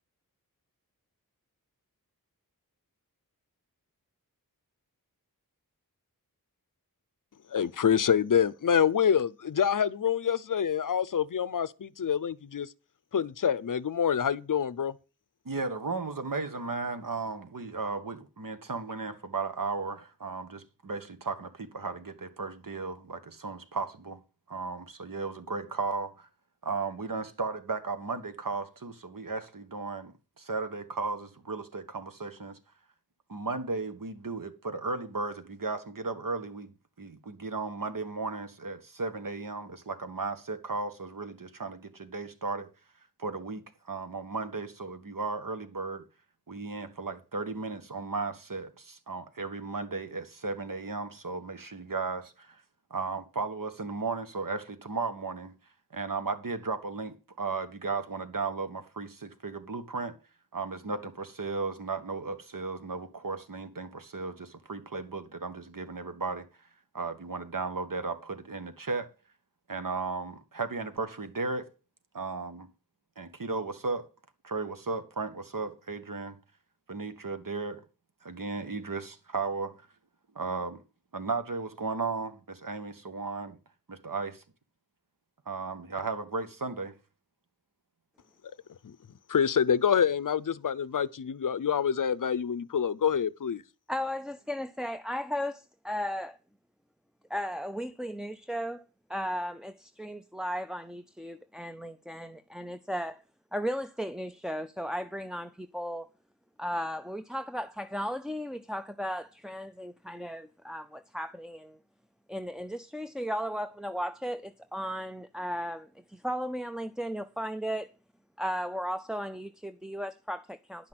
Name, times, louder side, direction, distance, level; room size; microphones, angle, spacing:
voice 1, 7.5-12.7 13.1-15.0 88.8-88.9 89.3-93.6, left 8 dB, 60° left, 0.6 m, -26 dB
voice 2, 15.4-24.2 24.5-26.3 26.6-32.6 33.3-42.7 43.2-46.0 46.5-52.6 52.9-55.5 55.9-60.2 60.5-66.5 66.9-69.1 69.7-71.7 72.1-72.7 73.2-74.1 74.4-76.4 76.9-77.8 78.2-79.8 80.3-80.8 81.1-83.6 83.9-84.4 85.4-86.9, right 4 dB, 60° right, 1.5 m, -35 dB
voice 3, 93.9-96.4 97.3-98.8 99.1-103.2 103.5-106.1 106.6-111.8 112.3-117.9 118.4-120.9, equal, ahead, 0.5 m, -35 dB
10.5 x 6.0 x 7.6 m
wide cardioid pair, 75°, 36 cm